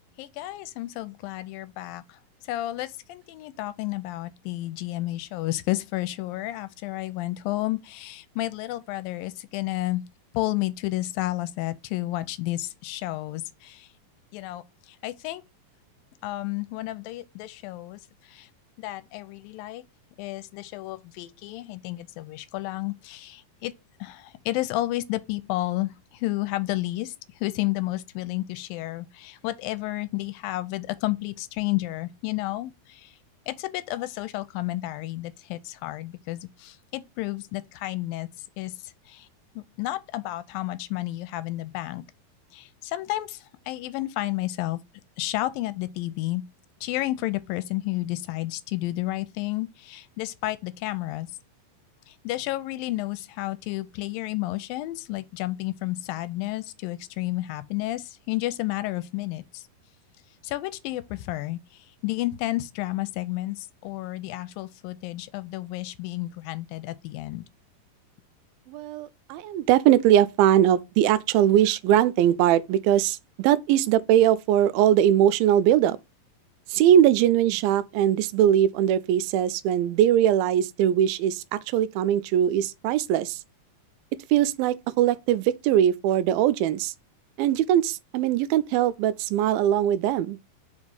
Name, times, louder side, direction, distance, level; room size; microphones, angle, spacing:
voice 1, 0.2-2.2 2.5-10.0 10.3-13.9 14.3-15.4 16.2-18.5 18.8-19.8 20.2-23.7 24.0-27.1 27.4-33.2 33.5-38.3 38.6-39.3 39.6-42.0 42.5-44.8 45.2-46.4 46.8-51.3 52.1-59.6 60.4-67.4, left 17 dB, 85° left, 2.3 m, -31 dB
voice 2, 68.7-76.0 76.7-83.4 84.3-86.9 87.4-90.4, right 11 dB, 90° right, 2.4 m, -21 dB
5.3 x 4.1 x 5.3 m
omnidirectional pair, 4.1 m